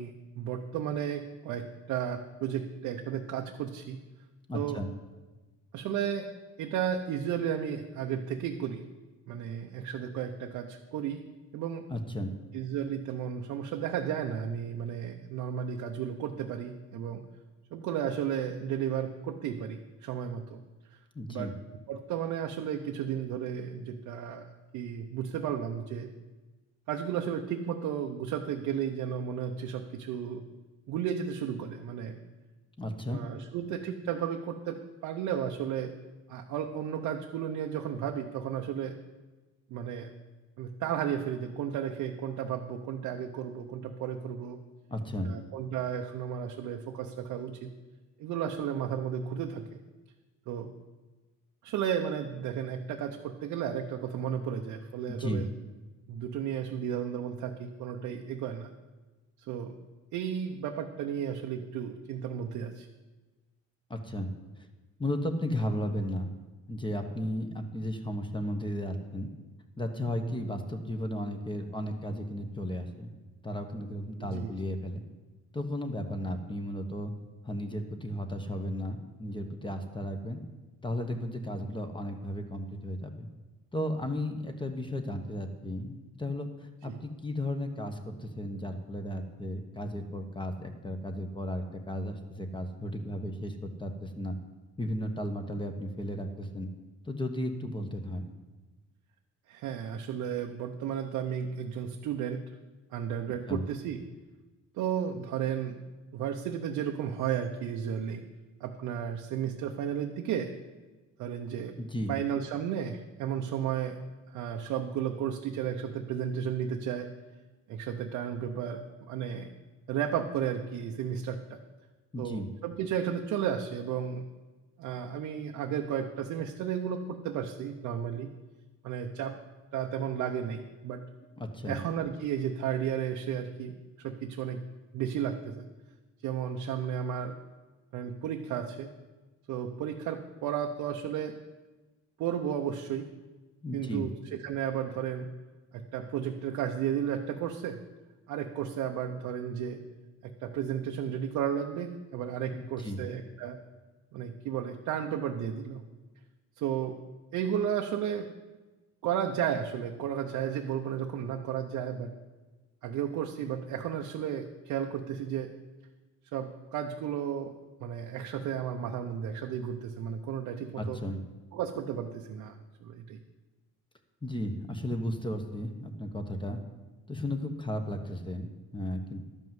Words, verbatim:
বর্তমানে কয়েকটা প্রজেক্টে একসাথে কাজ করছি। তো আচ্ছা। আসলে এটা ইউজুয়ালি আমি আগের থেকেই করি। মানে একসাথে কয়েকটা কাজ করি এবং আচ্ছা। ইউজুয়ালি তেমন সমস্যা দেখা যায় না। আমি মানে নরমালি কাজগুলো করতে পারি এবং সবগুলো আসলে ডেলিভার করতেই পারি সময় মতো। জি। বাট বর্তমানে আসলে কিছুদিন ধরে যেটা কি বুঝতে পারলাম যে কাজগুলো আসলে ঠিকমতো গুছাতে গেলেই যেন মনে হচ্ছে সবকিছু গুলিয়ে যেতে শুরু করে। মানে আচ্ছা। আ শুরুতে ঠিকঠাকভাবে করতে পারলেও আসলে আ অল অন্য কাজগুলো নিয়ে যখন ভাবি তখন আসলে মানে মানে তাল হারিয়ে ফেলি যে কোনটা রেখে কোনটা ভাববো, কোনটা আগে করব, কোনটা পরে করব, আচ্ছা। আ কোনটা এখন আমার আসলে ফোকাস রাখা উচিত। এগুলো আসলে মাথার মধ্যে ঘুরতে থাকে। তো আসলে মানে দেখেন একটা কাজ করতে গেলে আরেকটার কথা মনে পড়ে যায়। ফলে জি। আসলে দুটো নিয়ে আসলে দ্বিধাদ্বন্দ্বের মধ্যে থাকি। কোনটাই এগোয় না। সো এই ব্যাপারটা নিয়ে আসলে একটু চিন্তার মধ্যে আছি। আচ্ছা। মূলত আপনি ঘাবড়াবেন না। যে আপনি, আপনি যে সমস্যার মধ্যে দিয়ে যাচ্ছেন, যাচ্ছে হয় কি বাস্তব জীবনে অনেকের অনেক কাজে কিন্তু চলে আসে। তারাও কিন্তু এরকম তাল জি, জি। গুলিয়ে ফেলে। তো কোনো ব্যাপার না। আপনি মূলত আ নিজের প্রতি হতাশ হবেন না। নিজের প্রতি আস্থা রাখবেন। তাহলে দেখবেন যে কাজগুলো অনেকভাবে কমপ্লিট হয়ে যাবে। তো আমি একটা বিষয় জানতে চাচ্ছি। সেটা হলো জি। আপনি কি ধরনের কাজ করতেছেন যার ফলে দেখা যাচ্ছে কাজের পর কাজ, একটা কাজের পর আরেকটা কাজ আসতেছে, কাজ সঠিকভাবে শেষ করতে পারতেছেন না। বিভিন্ন টালমাটালে আপনি ফেলে রাখতেছেন। তো যদি একটু বলতেন হয়। হ্যাঁ, আসলে বর্তমানে তো আমি একজন স্টুডেন্ট, আন্ডারগ্রেড আচ্ছা, করতেছি। তো ধরেন ভার্সিটিতে যেরকম হয় আরকি ইউজুয়ালি আপনার সেমিস্টার ফাইনালের দিকে ধরেন যে জি, ফাইনাল সামনে এমন সময় আ সবগুলো কোর্স টিচার একসাথে প্রেজেন্টেশন নিতে চায়। একসাথে টার্ম পেপার মানে র‍্যাপ আপ করে আরকি সেমিস্টারটা। তো জি, সবকিছু একসাথে চলে আসে এবং আ আমি আগের কয়েকটা সেমেস্টারে এগুলো করতে পারছি নরমালি। মানে চাপটা তেমন লাগে নাই। বাট আচ্ছা, এখন আরকি এই যে থার্ড ইয়ারে এসে আরকি সবকিছু অনেক বেশি লাগতেছে। যেমন সামনে আমার ধরেন পরীক্ষা আছে। তো পরীক্ষার পড়া তো আসলে পড়বো অবশ্যই। জি, কিন্তু সেখানে আবার ধরেন একটা প্রজেক্টের কাজ দিয়ে দিল একটা কোর্সে। আরেক কোর্সে আবার ধরেন যে একটা প্রেজেন্টেশন রেডি করা লাগবে। আবার আরেক জি, কোর্সে একটা মানে কি বলে টার্ম পেপার দিয়ে দিল। সো এইগুলা আসলে করা যায় আসলে। করা যায় যে বলব না এরকম না করা যায় বাট আগেও করছি বাট এখন আসলে খেয়াল করতেছি যে সব কাজগুলো মানে একসাথে আমার মাথার মধ্যে একসাথেই ঘুরতেছে। মানে কোনটাই ঠিকমতো আচ্ছা। ফোকাস করতে পারতেছি না আসলে এটাই। জি, আসলে বুঝতে পারছি আপনার কথাটা। তো শুনে খুব খারাপ লাগতেছে। হ্যাঁ, কিন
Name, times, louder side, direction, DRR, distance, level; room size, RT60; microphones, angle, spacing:
voice 1, 0.0-4.0 4.5-4.8 5.7-6.3 6.6-8.9 9.3-11.2 11.5-11.9 12.5-17.3 17.7-20.6 21.3-21.5 21.9-24.4 24.7-26.1 26.9-30.5 30.9-32.1 33.1-35.9 36.3-39.0 39.7-40.1 40.6-44.6 45.2-47.7 48.2-49.8 50.5-50.7 51.6-55.5 56.1-58.7 59.5-59.7 60.1-62.9 74.2-74.5 86.9-87.0 99.5-102.4 102.9-104.0 104.7-105.8 106.1-108.2 108.6-110.5 111.2-111.7 112.1-114.0 114.3-117.1 117.7-119.5 119.9-121.6 122.2-124.3 124.8-128.3 128.8-129.4 129.7-131.0 131.6-134.6 134.9-135.6 136.2-137.4 137.9-138.9 139.5-141.4 142.2-143.1 143.7-145.3 145.7-147.8 148.3-149.8 150.2-153.6 154.1-155.8 156.6-157.0 157.3-158.3 159.0-162.1 162.8-165.5 166.3-167.5 167.8-171.0 171.5-173.2, right 9 dB, 90° right, 3 dB, 0.7 m, -33 dB
voice 2, 4.5-4.9 11.9-12.3 21.1-21.5 32.8-33.2 44.9-45.3 55.1-55.4 63.9-64.3 64.6-64.7 65.0-66.3 66.7-69.3 69.8-73.2 73.4-75.0 75.5-77.1 77.4-80.4 80.8-83.3 83.7-94.4 94.8-96.7 97.0-98.3 103.5-103.6 111.8-112.1 122.1-122.5 131.4-131.8 143.6-144.1 152.5-153.0 170.8-171.2 174.2-176.6 177.1-179.2, left 1 dB, 15° left, 5 dB, 1.3 m, -34 dB
12.0 x 5.4 x 7.7 m, 1.2 s
cardioid pair, 90°, 30 cm